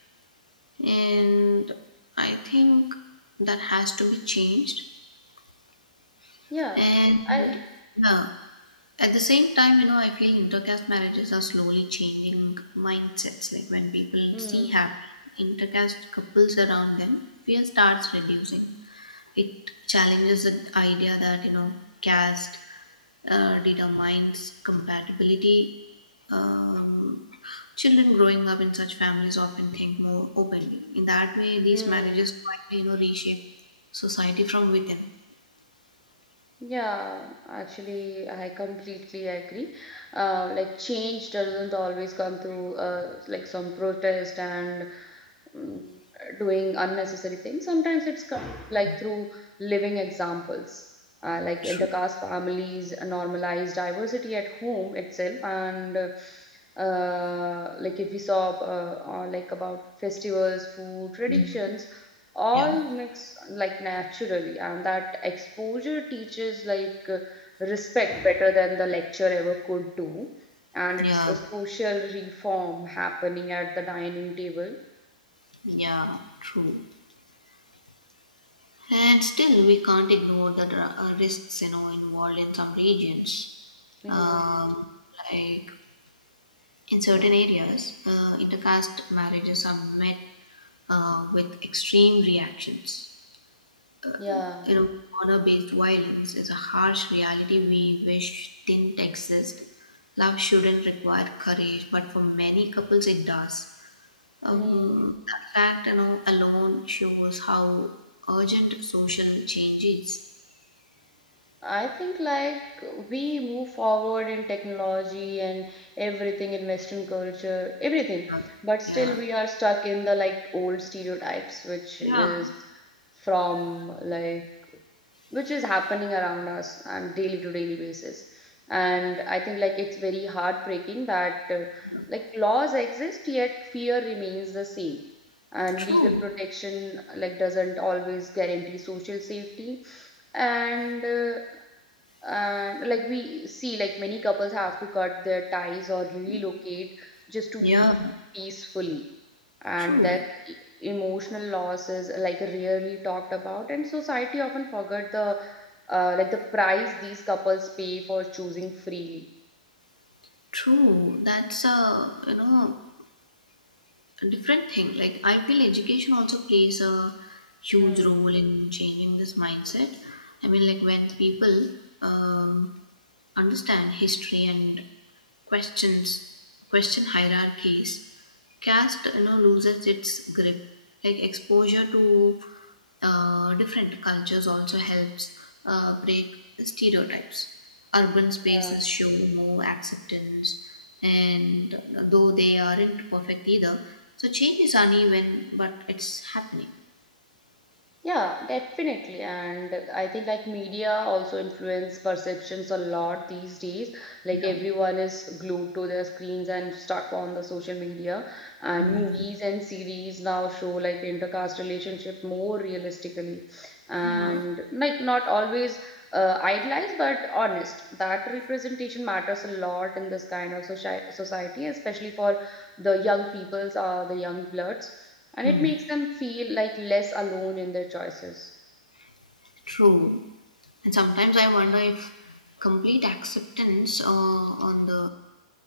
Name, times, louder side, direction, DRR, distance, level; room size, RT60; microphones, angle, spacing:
voice 1, 0.8-1.8 2.2-3.0 3.4-4.8 6.8-7.6 8.0-8.3 9.0-14.9 15.4-17.2 17.5-19.5 19.9-22.8 23.2-25.7 26.3-33.4 33.9-35.1 48.9-49.0 51.6-51.9 61.3-61.4 62.5-62.8 71.0-71.4 75.6-76.8 78.8-83.5 84.1-84.8 85.1-85.6 86.9-90.2 90.9-93.1 94.0-94.9 95.1-99.5 100.2-103.6 104.4-107.9 108.3-110.2 118.3-118.4 118.9-119.2 122.0-122.5 131.9-132.1 135.8-136.2 146.3-146.4 147.6-148.1 149.8-150.2 160.5-162.8 164.2-171.7 172.0-172.7 173.4-174.8 175.5-176.2 176.7-178.0 178.6-180.6 181.0-182.7 183.0-186.3 186.6-187.5 187.9-190.6 191.0-196.7 204.3-204.6 208.8-209.3 214.0-214.4 225.4-225.7 229.7-230.2 230.8-235.1, left 2 dB, 90° left, 10 dB, 0.3 m, -23 dB
voice 2, 14.3-14.8 31.7-32.2 36.6-45.2 45.5-50.8 51.2-56.5 56.8-62.0 62.3-70.3 70.7-74.8 84.0-84.7 94.2-94.7 104.5-105.0 111.6-122.5 123.2-124.5 125.3-135.0 135.5-140.1 140.3-141.4 142.2-147.9 148.3-149.1 149.6-150.2 150.8-159.3 167.7-168.1 188.5-188.8 198.0-217.7 218.0-224.8 225.4-228.5, left 1 dB, 5° left, 3 dB, 0.7 m, -29 dB
5.5 x 4.2 x 5.4 m, 0.99 s
figure-of-eight pair, 100°, 4 cm